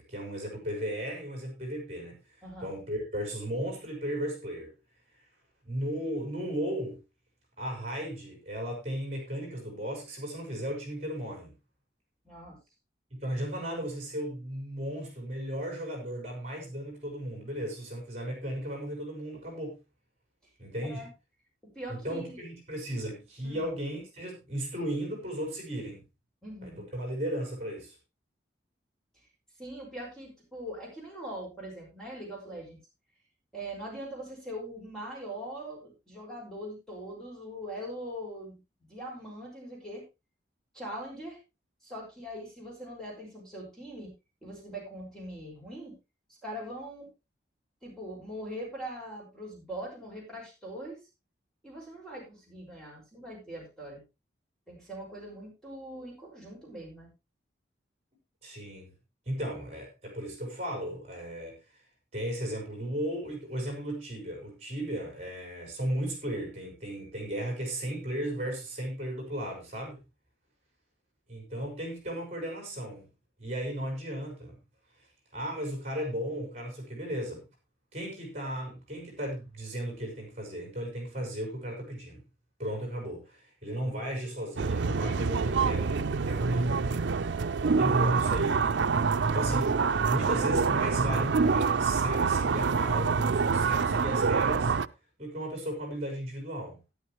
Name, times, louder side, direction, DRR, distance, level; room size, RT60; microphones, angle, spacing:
voice 1, 0.1-2.4 2.6-4.7 5.6-7.0 7.6-11.5 13.1-19.8 20.6-21.0 21.9-26.0 26.6-28.0 58.4-58.9 59.3-61.6 62.1-70.0 71.3-73.1 73.4-74.6 75.0-75.1 75.3-77.5 77.9-82.2 82.6-86.9 87.6-94.7 95.2-96.8, right 1 dB, 35° right, 2 dB, 5.4 m, -35 dB
voice 2, 2.4-2.7 12.2-12.6 20.8-21.1 21.7-22.4 23.4-23.7 26.4-26.8 29.6-32.8 33.5-38.6 38.9-40.0 40.7-41.4 41.8-44.1 44.4-45.9 46.4-47.1 47.8-51.0 51.6-54.0 54.7-57.1, equal, 5° left, -3 dB, 5.7 m, -41 dB
sound 1, 84.6-94.9, right 5 dB, 75° right, 0.5 m, -26 dB
13.0 x 11.5 x 3.2 m, 0.26 s
head